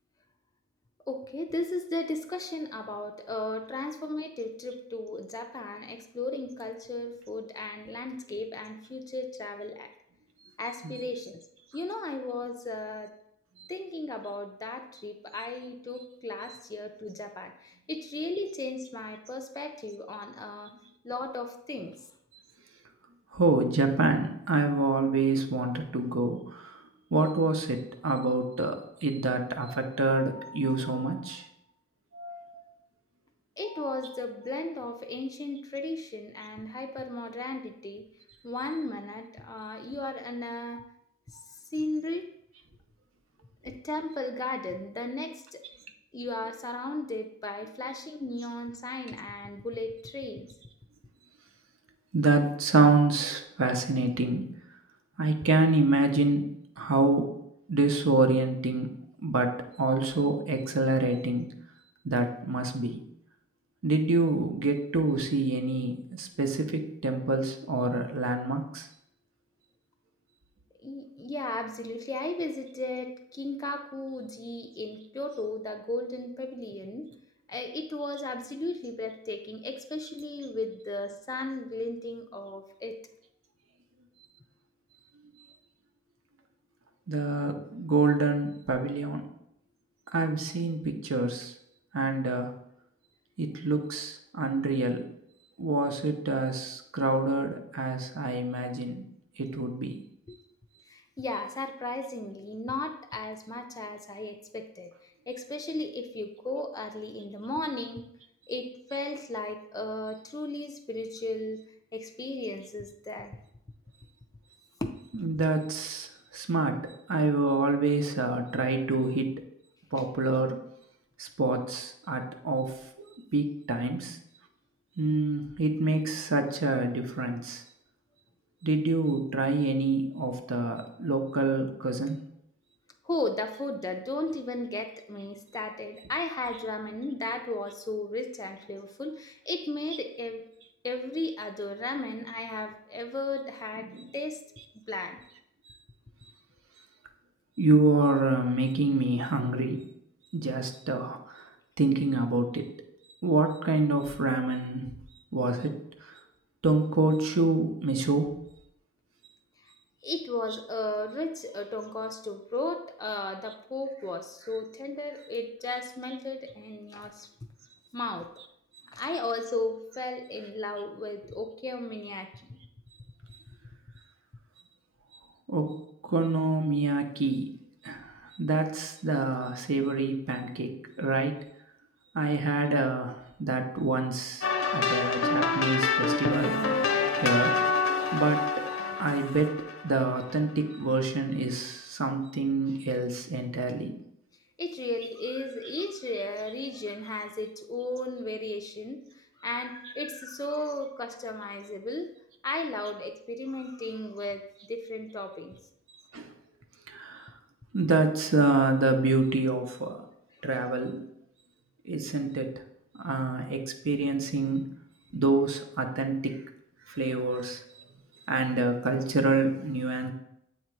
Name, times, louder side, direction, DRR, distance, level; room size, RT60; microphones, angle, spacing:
voice 1, 1.1-9.9 10.6-11.4 11.7-13.1 13.7-20.7 21.0-22.0 33.6-38.0 38.4-40.8 41.7-42.3 43.6-45.6 46.1-50.5 70.8-77.1 77.5-82.9 100.3-100.4 100.9-108.0 108.5-111.6 111.9-113.4 114.8-115.0 120.0-120.1 133.0-140.4 140.8-143.9 144.1-144.4 144.9-145.2 160.0-167.3 167.9-168.3 168.9-172.3 194.6-202.1 202.4-204.4 204.7-205.6 210.4-210.5, left 2 dB, 20° left, 6 dB, 0.4 m, -35 dB
voice 2, 23.3-26.7 27.1-28.8 29.0-31.5 32.1-32.6 33.6-34.2 40.7-40.8 47.6-47.8 52.1-54.5 55.2-57.3 57.7-58.9 59.2-59.5 59.8-61.5 62.0-63.0 63.8-68.9 87.1-89.3 90.1-91.5 91.9-92.5 93.4-95.0 95.6-99.1 99.4-100.0 115.1-116.1 116.3-116.8 117.1-119.3 119.9-120.6 121.2-122.7 123.3-124.2 125.0-127.6 128.6-132.2 143.8-144.1 147.6-149.8 150.3-151.4 151.8-152.6 153.2-154.9 155.3-155.8 156.6-158.3 175.5-175.7 176.1-177.5 177.8-180.7 181.0-181.3 182.1-184.5 184.7-186.6 187.1-187.6 188.1-188.6 189.0-194.0 206.1-206.3 206.9-207.3 207.7-210.0 210.4-211.0 211.9-212.5 212.9-214.6 215.1-216.4 216.9-217.6 218.3-220.1, right 3 dB, 80° right, 6 dB, 0.7 m, -27 dB
sound 1, 184.4-190.3, left 4 dB, 75° left, 0.6 m, -27 dB
8.0 x 2.8 x 4.5 m, 0.76 s
head